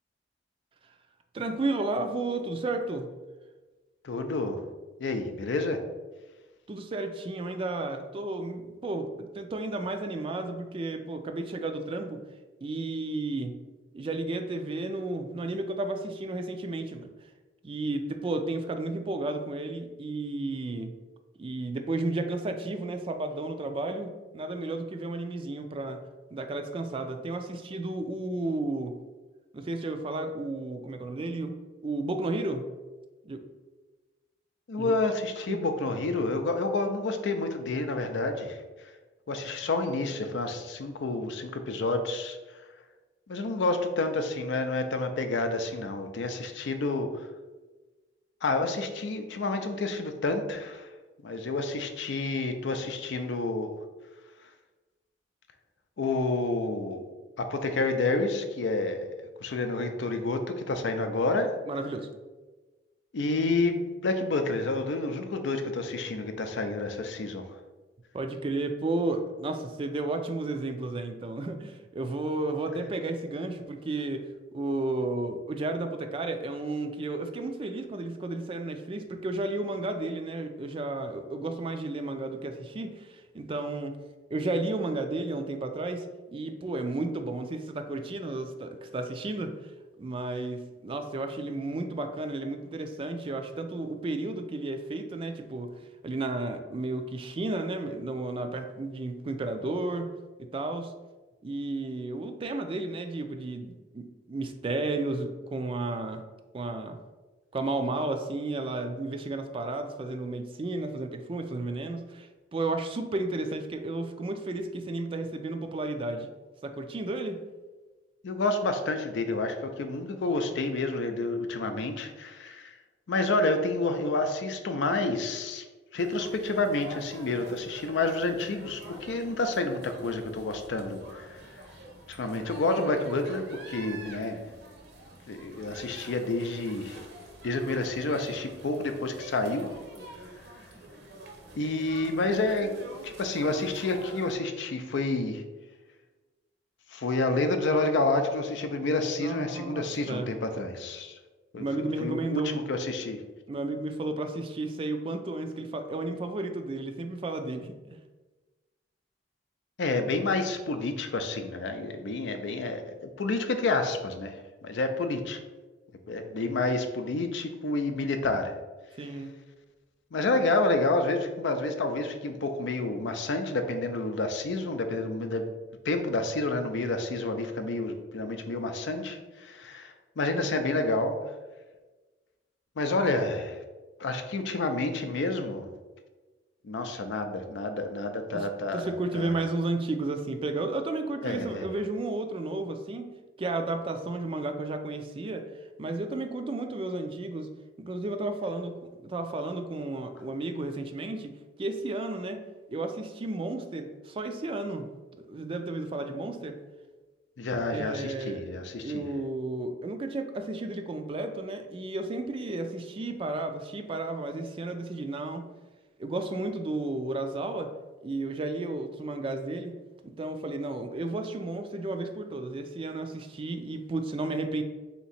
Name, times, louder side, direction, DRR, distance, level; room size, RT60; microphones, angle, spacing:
voice 1, 1.3-3.1 6.7-12.2 12.6-13.6 13.9-17.1 17.6-20.9 21.4-26.0 26.3-28.9 29.5-31.6 31.8-32.6 33.2-33.4 34.8-34.9 35.5-35.6 61.7-62.1 68.1-74.2 74.5-83.9 84.3-86.1 86.3-89.5 90.0-100.1 100.5-100.9 101.4-106.2 106.5-107.0 107.5-116.3 116.6-117.4 149.2-150.3 151.6-152.6 153.5-157.7 169.0-169.3 188.3-193.1 193.4-195.4 195.8-197.5 197.8-201.3 201.6-202.4 202.7-204.9 205.1-206.6 207.7-208.4 208.8-215.5 216.0-217.7 218.0-219.8 220.0-224.6, right 2 dB, 30° right, 7 dB, 0.3 m, -33 dB
voice 2, 4.0-4.6 5.0-5.8 34.7-38.6 39.3-42.4 43.3-47.3 48.4-50.9 51.2-53.8 56.0-57.0 57.4-59.1 59.4-61.5 63.1-67.5 118.2-122.7 123.1-125.6 125.9-131.4 132.1-134.4 135.3-137.0 137.4-139.7 141.6-142.7 143.0-145.4 146.9-151.2 151.5-153.2 159.8-165.4 166.1-168.5 170.1-175.5 175.9-181.2 182.8-183.6 184.0-185.7 186.6-188.9 189.1-189.3 191.2-191.7 207.4-209.1, left 2 dB, 90° left, 7 dB, 0.5 m, -29 dB
sound 1, 126.0-144.3, right 1 dB, 60° right, 0.8 m, -47 dB
3.5 x 2.9 x 4.1 m, 1.2 s
head